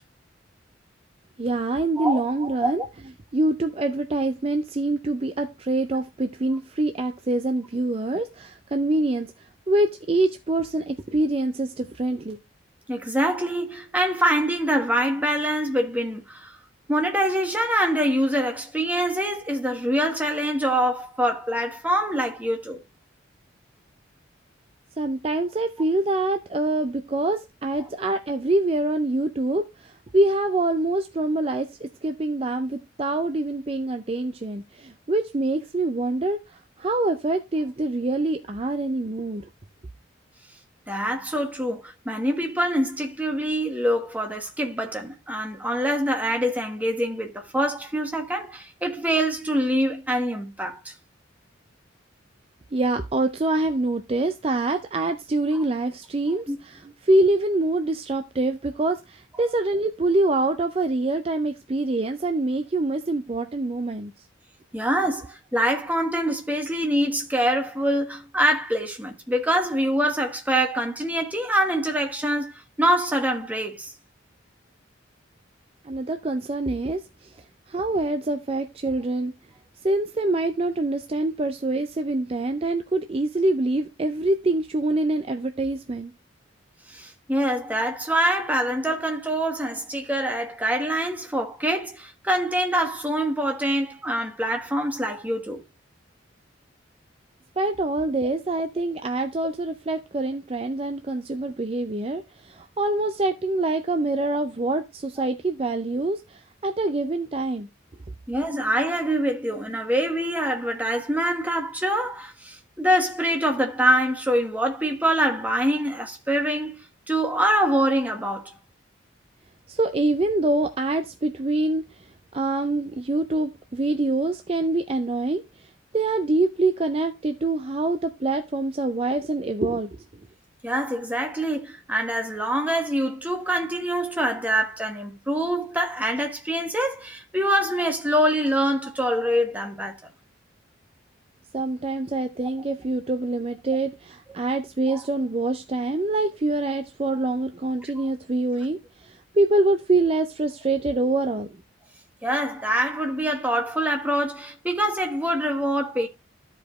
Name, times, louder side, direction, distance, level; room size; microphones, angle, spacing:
voice 1, 1.4-2.8 3.3-12.4 25.0-39.5 52.7-64.1 75.8-77.3 77.7-79.3 79.8-86.1 97.6-107.7 119.7-121.8 122.3-129.9 141.5-151.5, right 2 dB, 30° right, 0.5 m, -25 dB
voice 2, 12.9-16.5 16.9-22.8 40.9-50.9 56.5-56.6 64.7-73.9 86.9-95.6 108.3-118.5 130.6-140.0 144.9-145.0 148.0-148.1 152.2-156.1, equal, 10° right, 1.3 m, -25 dB
13.0 x 4.9 x 3.1 m
head